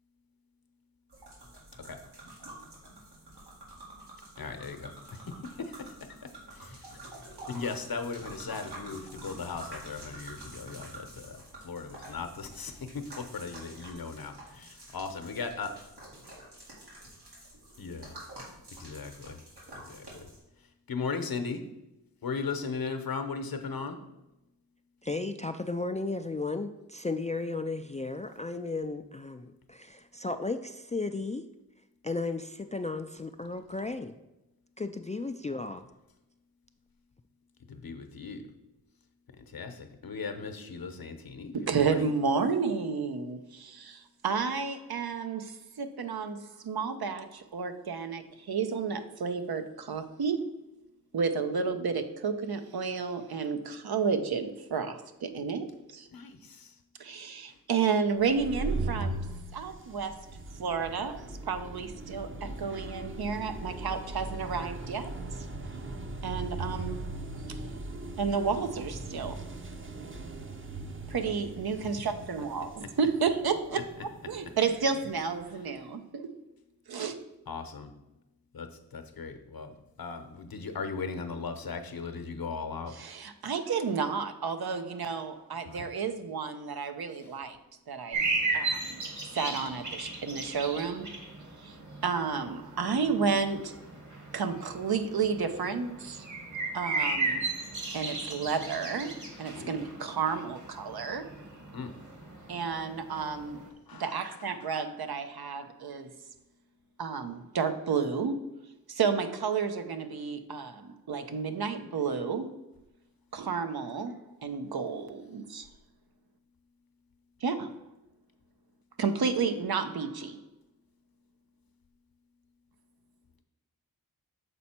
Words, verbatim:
Okay. All right, there you go. Yes, that would have been a savage move to build a house out there one hundred years ago. Yeah, but uh, Florida was not the same Florida you, you know now. Awesome. We got, uh, yeah, exactly. exactly. Good morning, Cindy. Where are you listening in from? What are you sipping on? Hey, top of the morning, everyone. Cindy Ariona here. I'm in um, Salt Lake City, and I'm sipping on some Earl Grey. Good to be with you all. Good to be with you. Fantastic. And we have Miss Sheila Santini. Good morning. I am sipping on small batch organic hazelnut flavored coffee with a little bit of coconut oil and collagen frost in it. Nice. And ringing in from Southwest Florida, it's probably still echoing in here. My couch hasn't arrived yet. And, um... And the walls are still pretty new construction walls. But it still smells new. Awesome. That's that's great. Well, uh, did you are you waiting on the love sack, Sheila? Did you go all out? I did not. Although, you know, I, there is one that I really liked that I um, sat on at the sh- in the showroom. Um, I went completely different. Um, and it's leather, and it's going to be caramel color. Mm. And um, the accent rug that I have is um, dark blue. So my colors are going to be um, like midnight blue, caramel, and gold. Yeah. Completely not beachy.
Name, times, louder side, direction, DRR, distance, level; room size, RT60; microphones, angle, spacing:
sound 1, 1.1-20.4, right 1 dB, 85° right, 2.2 m, -48 dB
voice 1, 4.4-4.9 5.3-5.9 6.2-7.0 7.5-15.8 17.8-18.2 18.8-19.4 19.7-20.3 20.9-21.7 22.2-24.0 37.7-38.4 39.4-42.1 56.1-56.7 57.5-57.6 72.8-72.9 77.5-77.9 78.5-82.9 85.7-85.9 87.2-87.3 99.5-99.9 101.7-101.9 103.9-104.4, left 4 dB, 60° left, 7 dB, 0.9 m, -38 dB
voice 2, 25.0-31.4 32.0-34.2 34.8-35.8, left 3 dB, 20° left, 7 dB, 0.3 m, -34 dB
voice 3, 41.5-50.4 51.1-56.1 57.0-60.2 60.6-65.1 66.2-67.0 67.5-67.6 68.2-69.4 71.1-73.8 74.3-76.3 76.9-77.2 82.9-87.6 87.9-88.3 88.5-89.0 89.3-91.1 91.6-91.8 92.0-93.8 94.3-96.3 96.7-97.5 97.9-99.1 99.4-101.3 102.5-103.6 104.0-106.1 107.0-108.4 108.9-112.5 113.3-115.7 117.4-117.7 119.0-120.4, right 5 dB, 70° right, 8 dB, 0.7 m, -31 dB
sound 2, 58.2-75.6, right 2 dB, 30° right, 0.8 m, -39 dB
sound 3, 88.1-103.7, right 3 dB, 50° right, 1.6 m, -36 dB
7.0 x 4.3 x 4.3 m, 0.94 s
cardioid pair, 45°, 39 cm